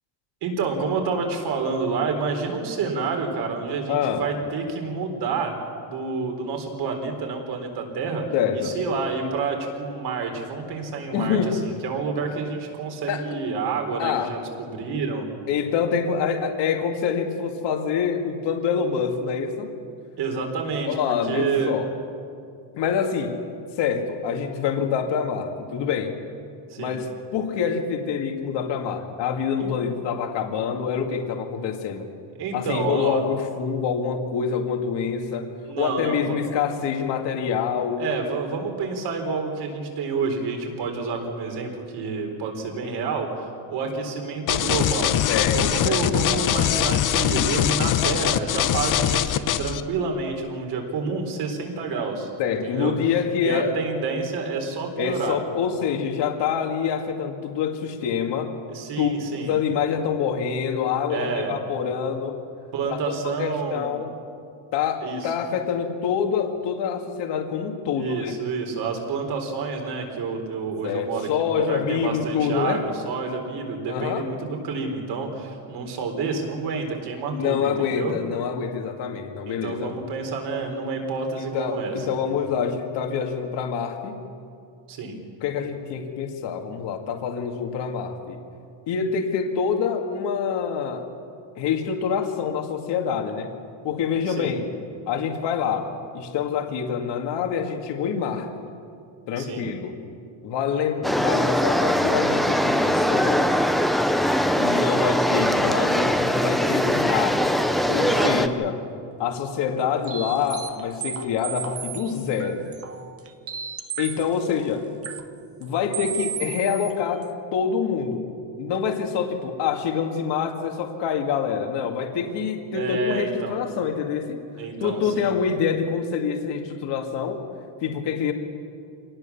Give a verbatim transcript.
Então, como eu estava te falando lá, imagina um cenário, cara, onde a gente vai Ah, ter que mudar do, do nosso planeta, né, o planeta Terra, e sei certo. lá, ir para tipo Marte. Vamos pensar em Marte, assim, que é um lugar que a gente consegue água, né, que já Ah, descobriram. então tem, a- a- é como se a gente fosse fazer o plano do Elon Musk, não é isso? Exatamente, Ah, vê porque só. Mas assim, certo, a gente vai mudar para Marte, tudo bem. Mas sim. por que a gente teria que mudar para Marte? A vida no planeta estava acabando, era o que estava acontecendo? Assim, Então, ou algum ó, fungo, alguma coisa, alguma doença, ou até não, mesmo va- escassez de material. é, va- vamos pensar igual o que a gente tem hoje, que a gente pode usar como exemplo, que pode ser bem real, o aquecimento global. Vamos, Certo. vamos imaginar que hoje na Terra já fazem tranquilamente num dia comum sessenta graus, Certo. No entendeu? dia que E a é, tendência é só é só, piorar. ou seja, já está ali afetando todo o ecossistema, Sim, tudo, os sim. animais já estão morrendo, a água já está É, evaporando, tá toda uma questão, plantação. tá, tá Isso. afetando toda, toda a sociedade como um todo, né? Isso, isso. As plantações, né, que eu, eu- hoje eu Certo. moro aqui num Soja, lugar que tem milho, bastante tudo, né? água, soja, milho, dependem Aham. muito do clima. Então, num sol desse, não aguenta, queima Não tudo, aguenta, entendeu? não aguenta exatamente. Não, Então, beleza. vamos pensar, né, numa hipótese como Então, então essa. vamos lá, a gente está viajando para Marte. Sim, O que é que a gente tinha que pensar? Vamos lá, tá fazendo zoom para Marte. Ia ter que ter toda uma reestruturação da sociedade, né? Porque veja bem, sim, a gente vai lá, estamos aqui entrando na nave, a gente chegou em Marte, sim. tranquilo. Vai lembrar dos processos que vão acontecer. O avião vai decolar, vai começar a aquecer água. Ou seja, a sociedade lá vai ser criada a partir do zero. Então, ou seja, vai ter que realocar todo mundo. Não vai ser só tipo, ah, chegamos em Marte, é só ficar aí, galera. Não, vai ter que ter toda uma É, então, reestruturação, entendeu? Tu, então, tu tem alguma sim. ideia de como seria essa reestruturação? Tipo, o que é que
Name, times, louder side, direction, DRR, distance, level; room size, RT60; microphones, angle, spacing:
voice 1, 0.4-8.3 8.5-15.3 20.2-20.9 21.3-21.7 26.7-27.0 29.6-29.7 32.4-33.2 35.6-36.4 38.0-52.9 53.4-55.4 58.7-59.5 61.1-61.5 62.7-63.9 65.0-65.3 67.9-78.1 79.5-82.2 84.9-85.1 94.3-94.5 99.4-99.7 108.0-108.4 122.7-123.6 124.6-125.3, right 4 dB, 55° right, 3 dB, 4.1 m, -29 dB
voice 2, 3.9-4.3 8.3-8.8 11.1-11.6 13.1-13.3 14.0-14.3 15.5-19.7 20.9-21.9 22.7-23.4 23.8-26.2 26.8-32.1 32.5-35.5 35.8-38.1 45.3-46.0 52.4-53.8 55.0-58.5 59.0-59.1 59.4-62.4 62.9-64.1 64.7-68.3 70.8-72.8 73.9-74.3 77.3-80.0 81.3-84.2 85.4-88.4 88.9-91.1 91.6-93.5 93.8-94.6 95.1-98.5 99.3-99.9 100.4-103.5 104.6-107.6 107.9-108.8 109.2-112.7 114.0-114.9 115.6-117.2 117.5-118.3 118.6-124.4 124.8-127.4 127.8-128.3, left 7 dB, 60° left, 4 dB, 2.2 m, -26 dB
sound 1, 44.5-49.8, left 11 dB, 40° left, 0.8 m, -22 dB
sound 2, 101.0-108.5, equal, ahead, 0.5 m, -21 dB
sound 3, 110.0-114.4 115.0-115.2 115.6-115.7 115.9-116.9 117.2-117.3, right 8 dB, 30° right, 1.1 m, -34 dB
26.0 x 19.0 x 7.2 m, 2.4 s
cardioid pair, 170°, 47 cm